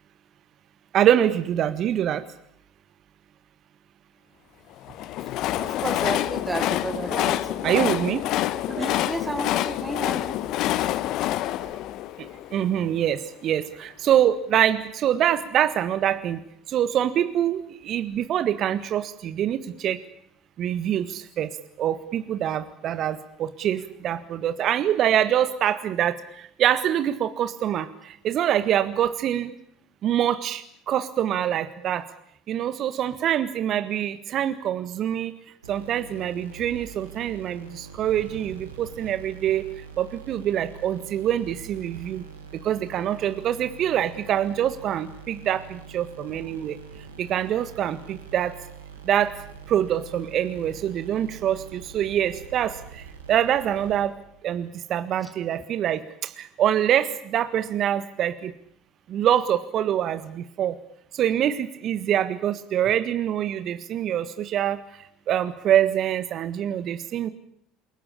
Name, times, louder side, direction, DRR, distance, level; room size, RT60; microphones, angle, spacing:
voice 1, 0.9-2.2 7.6-8.2 8.7-8.9 11.6-11.7 12.2-16.4 16.7-20.0 20.6-21.5 21.8-29.5 30.0-32.0 32.5-35.3 35.7-42.2 42.6-46.8 47.2-48.5 49.0-49.3 49.7-54.1 54.4-58.5 59.1-60.8 61.1-64.8 65.3-67.3, right 10 dB, 50° right, 11 dB, 1.6 m, -25 dB
Train, 4.8-13.0, left 14 dB, 55° left, 1.1 m, -27 dB
voice 2, 5.6-8.0 8.7-10.5 55.2-55.3, right 2 dB, 10° right, 9 dB, 4.0 m, -32 dB
sound 1, 35.6-54.4, right 5 dB, 90° right, 4.8 m, -44 dB
29.0 x 18.0 x 8.7 m, 0.71 s
hypercardioid pair, 70°, 0 cm